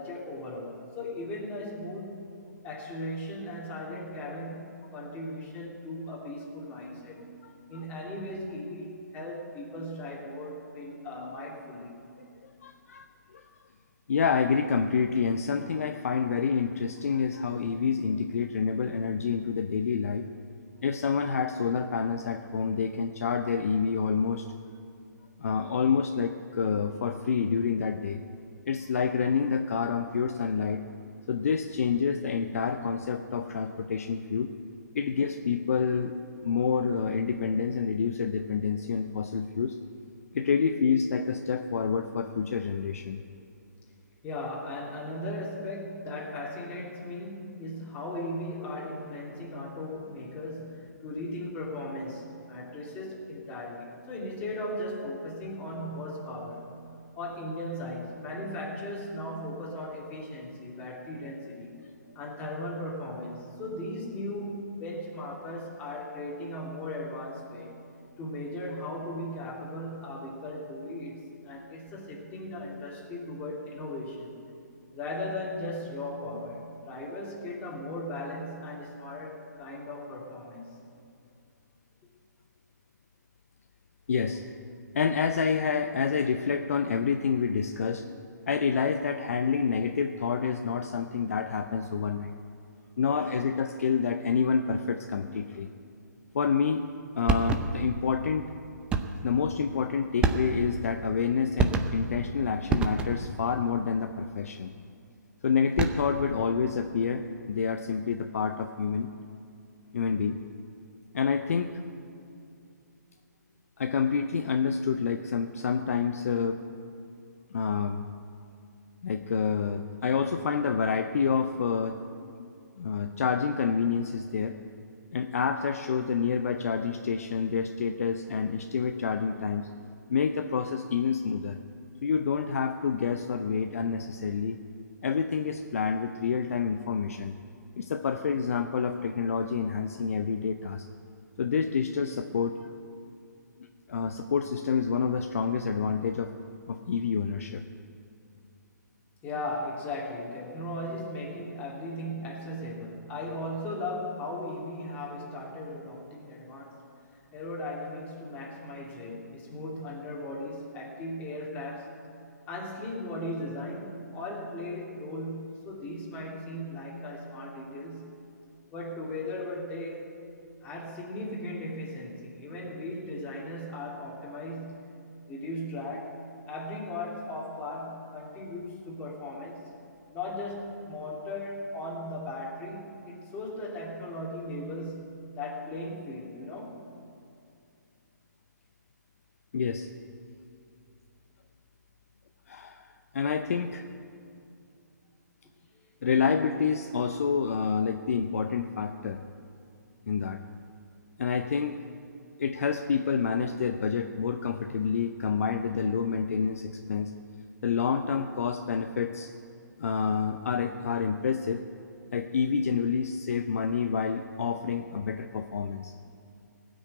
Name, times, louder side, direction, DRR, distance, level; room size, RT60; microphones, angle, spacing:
voice 1, 0.0-2.2 2.6-7.3 7.7-12.0 44.2-56.7 57.1-61.8 62.1-67.8 68.2-74.4 74.9-80.8 93.2-93.3 149.2-156.8 157.3-161.9 162.5-168.2 168.7-170.2 170.6-175.0 175.3-179.7 180.1-186.9, left 1 dB, 15° left, -3 dB, 2.6 m, -37 dB
voice 2, 12.6-13.1 13.3-13.5 14.1-20.2 20.8-24.5 25.4-28.2 28.7-30.8 31.3-34.5 34.9-36.1 36.4-39.8 40.3-43.2 84.1-84.4 84.9-88.1 88.5-92.3 93.0-95.7 96.3-96.8 97.1-98.5 99.2-104.7 105.4-109.1 109.9-110.4 111.1-111.8 113.8-116.6 117.5-118.1 119.0-122.0 122.4-122.5 122.8-124.6 125.1-129.7 130.1-131.6 132.0-134.6 135.0-137.4 137.8-140.9 141.4-142.6 143.9-146.3 146.7-147.6 189.5-189.9 192.5-193.9 196.0-199.2 200.1-200.4 201.2-201.8 202.4-207.1 207.6-209.3 209.8-211.6 212.1-215.9, left 6 dB, 50° left, 7 dB, 0.6 m, -28 dB
sound 1, 97.3-97.9 98.9-99.3 100.2-100.8 101.6-102.2 102.7-103.4 105.6-106.2, right 4 dB, 10° right, 0.6 m, -27 dB
19.0 x 6.4 x 7.9 m, 2.5 s
figure-of-eight pair, 135°, 10 cm